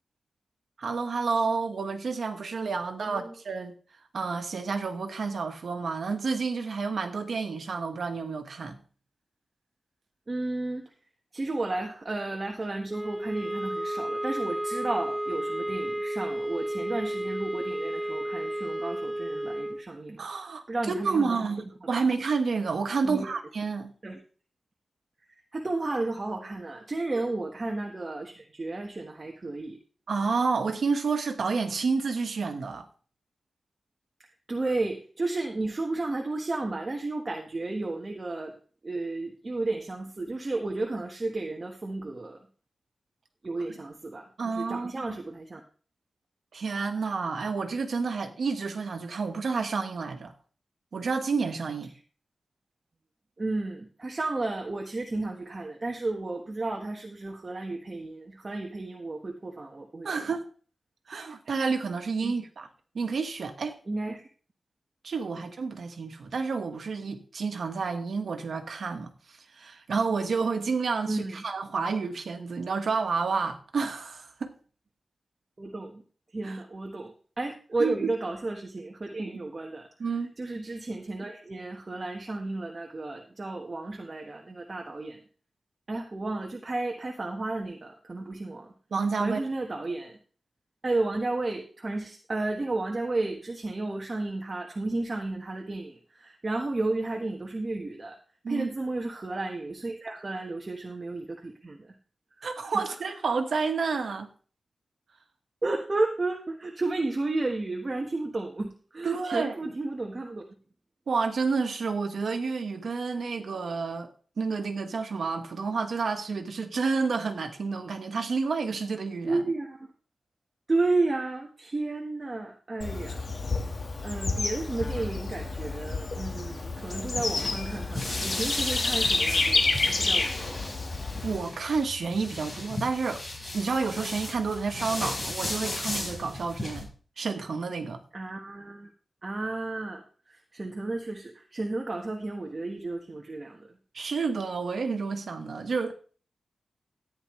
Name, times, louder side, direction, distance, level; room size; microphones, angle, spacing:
voice 1, 0.8-3.7 4.1-8.8 20.2-21.6 21.9-23.9 30.1-32.9 44.4-45.1 46.5-50.3 50.9-51.9 60.0-60.5 61.1-62.7 62.9-63.8 65.0-74.5 76.4-76.6 77.8-78.1 80.0-80.3 88.9-89.4 98.4-98.7 102.4-104.3 109.0-109.5 111.1-114.1 114.4-119.4 131.2-133.2 133.5-136.9 137.2-138.0 143.9-145.9, right 4 dB, 75° right, 1.5 m, -30 dB
voice 2, 3.0-3.3 10.3-10.9 11.3-20.2 20.7-21.4 21.9-22.0 23.0-23.4 24.0-24.2 25.5-29.8 34.5-38.5 38.8-42.4 43.4-45.6 53.4-60.3 62.2-62.3 63.9-64.3 65.4-65.5 71.1-71.4 75.6-76.0 76.3-79.9 80.4-85.2 85.9-88.7 89.2-90.2 90.8-98.2 98.5-101.9 102.4-102.5 102.7-102.9 105.6-110.4 119.3-119.9 120.7-123.2 124.0-130.5 138.1-138.9 139.2-143.7, right 2 dB, 35° right, 1.4 m, -32 dB
sound 1, 12.9-19.9, right 1 dB, 5° right, 0.6 m, -32 dB
Bird / Insect, 122.8-131.4, left 3 dB, 45° left, 1.7 m, -29 dB
sound 2, 126.8-136.8, left 1 dB, 30° left, 4.6 m, -36 dB
14.0 x 9.8 x 3.3 m
wide cardioid pair, 125°, 0 cm